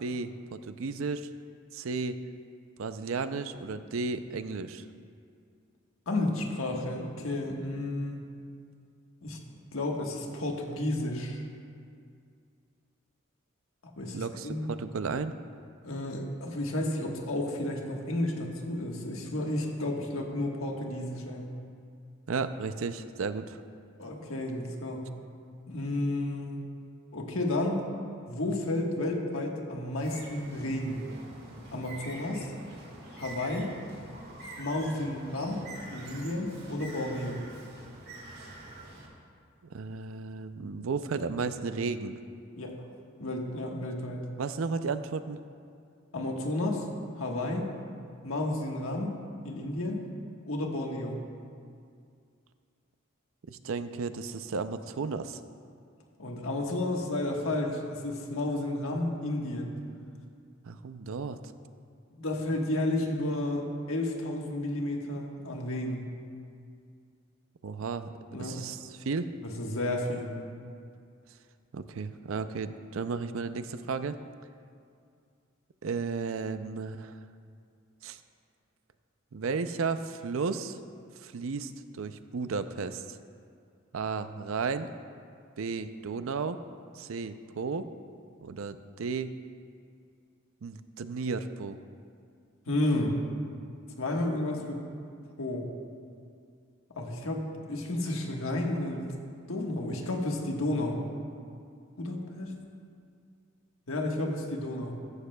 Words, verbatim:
B. Portugiesisch, C. Brasilianisch oder D. Englisch? Amtssprache, okay. mm, Ich glaube, es ist Portugiesisch. Aber es Loggst du ist, Portugal ein? äh, aber ich weiß nicht, ob es auch vielleicht noch Englisch dazu ist. Ich glaube, ich, glaub, ich logge nur Portugiesisch ein. Ja, richtig, sehr gut. Okay, let's go. Mm, Okay, dann, wo fällt weltweit am meisten Regen? Amazonas, Hawaii, Mount Vietnam, Libyen oder Borneo? Ähm, wo fällt am meisten Regen? Ja, Welt, ja weltweit. Was sind nochmal die Antworten? Amazonas, Hawaii, Mount Vietnam in Indien oder Borneo? Ich denke, das ist der Amazonas. Und Amazonas ist leider falsch. Es ist Mount Vietnam, Indien. Warum dort? Da fällt jährlich über elftausend Millimeter an Regen. Oha, das Ja, ist viel? das ist sehr viel. Okay, ah, okay, dann mache ich meine nächste Frage. Ähm, welcher Fluss fließt durch Budapest? A. Rhein, B. Donau, C. Po oder D. Dnipro? Mm. Zweimal irgendwas mit O. Aber ich glaube, ich bin zwischen Rhein und Donau. Ich glaube, es ist die Donau. Budapest? Ja, ich glaube, es ist die Donau.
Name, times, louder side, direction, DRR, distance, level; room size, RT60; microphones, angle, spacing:
voice 1, 0.0-1.3 1.7-2.2 2.8-4.8 14.1-15.4 22.3-23.6 39.7-42.2 44.4-45.4 53.5-55.4 60.7-61.4 67.6-68.1 68.4-69.3 71.7-74.2 75.8-77.2 78.0-78.2 79.3-80.8 81.2-83.2 83.9-84.9 85.6-86.6 87.0-87.9 88.4-89.4 90.6-91.8, right 4 dB, 70° right, 11 dB, 0.5 m, -34 dB
voice 2, 6.1-8.2 9.2-9.4 9.7-11.4 14.0-14.6 15.8-21.5 24.0-25.1 25.7-26.6 27.1-27.8 28.3-31.0 31.7-32.5 33.1-33.7 34.6-35.6 35.9-37.4 42.6-42.8 43.2-44.3 46.1-46.9 47.2-47.7 48.2-49.2 49.4-50.0 50.5-51.2 56.2-59.7 62.1-66.0 68.3-68.6 69.4-70.3 92.7-93.2 94.0-94.8 95.4-95.7 96.9-99.1 99.5-101.0 102.0-102.5 103.9-104.9, left 1 dB, 80° left, 0 dB, 1.4 m, -32 dB
Bird, 30.0-39.1, right 1 dB, 50° right, 1.8 m, -46 dB
14.5 x 13.5 x 2.3 m, 2.3 s
head